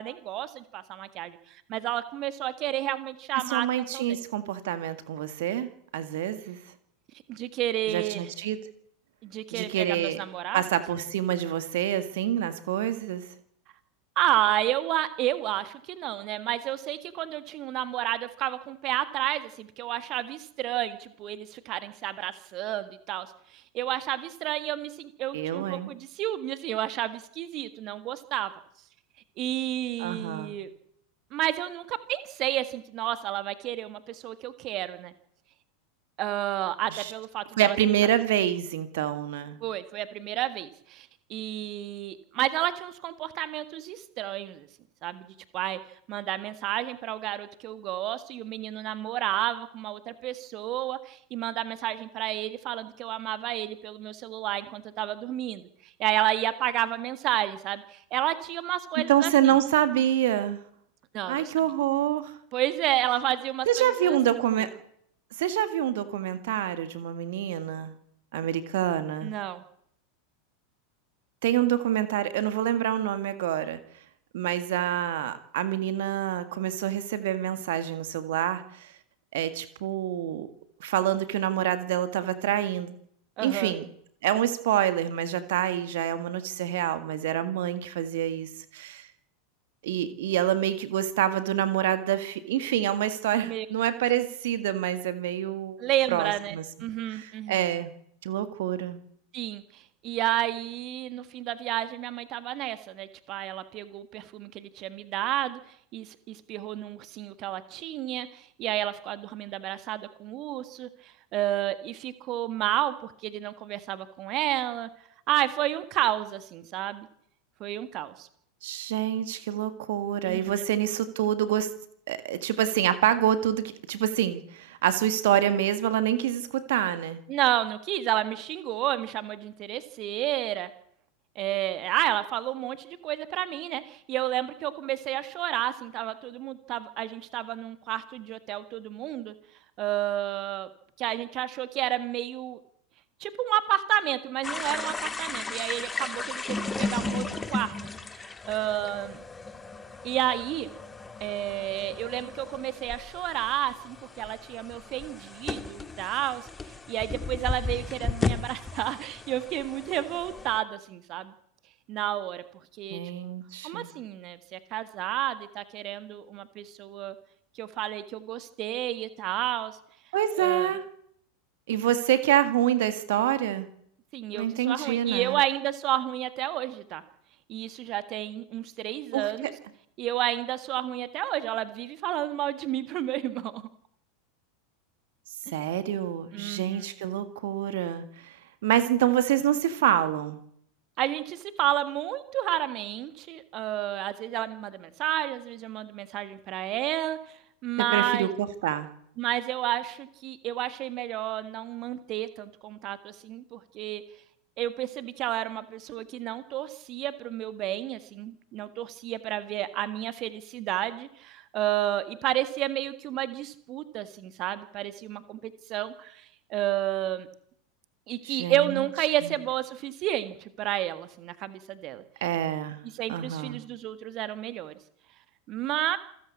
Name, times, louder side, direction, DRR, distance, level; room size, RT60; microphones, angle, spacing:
voice 1, 0.0-4.2 7.3-8.3 9.2-10.6 14.1-23.3 23.5-28.5 29.4-30.7 31.3-35.1 36.2-37.8 39.6-44.7 45.0-45.8 46.1-59.3 61.1-61.5 62.5-64.2 64.5-64.7 69.2-69.6 83.4-83.7 93.5-93.6 95.8-97.7 99.3-105.6 105.9-114.9 115.3-117.1 117.6-118.3 120.2-120.4 127.3-130.7 131.3-139.3 139.8-140.7 141.0-142.6 143.2-147.7 148.1-149.2 150.0-150.7 151.2-161.3 161.9-162.4 162.8-163.0 163.6-167.1 167.5-169.8 170.4-170.7 174.1-177.0 177.5-179.5 180.0-183.7 186.3-186.9 191.0-197.4 197.6-198.3 199.2-204.0 204.6-217.3 218.1-222.0 222.9-224.7 225.5-226.0, right 14 dB, 45° right, 11 dB, 1.6 m, -31 dB
voice 2, 3.5-6.6 7.9-8.6 9.5-10.2 10.5-13.3 25.3-25.9 30.0-30.5 36.9-37.1 37.6-39.6 59.0-60.6 61.3-62.3 63.7-64.7 65.4-67.9 68.3-69.3 71.4-73.8 74.3-78.9 79.3-80.5 80.8-83.0 83.4-83.8 84.2-89.1 89.8-95.8 96.1-96.6 97.1-97.9 98.2-99.0 118.6-121.7 122.1-127.2 162.9-163.9 170.1-170.8 171.7-173.7 174.3-175.4 179.1-179.5 185.5-188.4 188.6-190.4 197.9-198.9 218.2-218.8 222.2-222.8 223.1-223.6, right 12 dB, 60° right, 11 dB, 1.8 m, -27 dB
sound 1, 144.4-160.6, left 4 dB, 15° left, 1.7 m, -35 dB
27.5 x 14.5 x 8.5 m, 0.71 s
figure-of-eight pair, 85°, 0 cm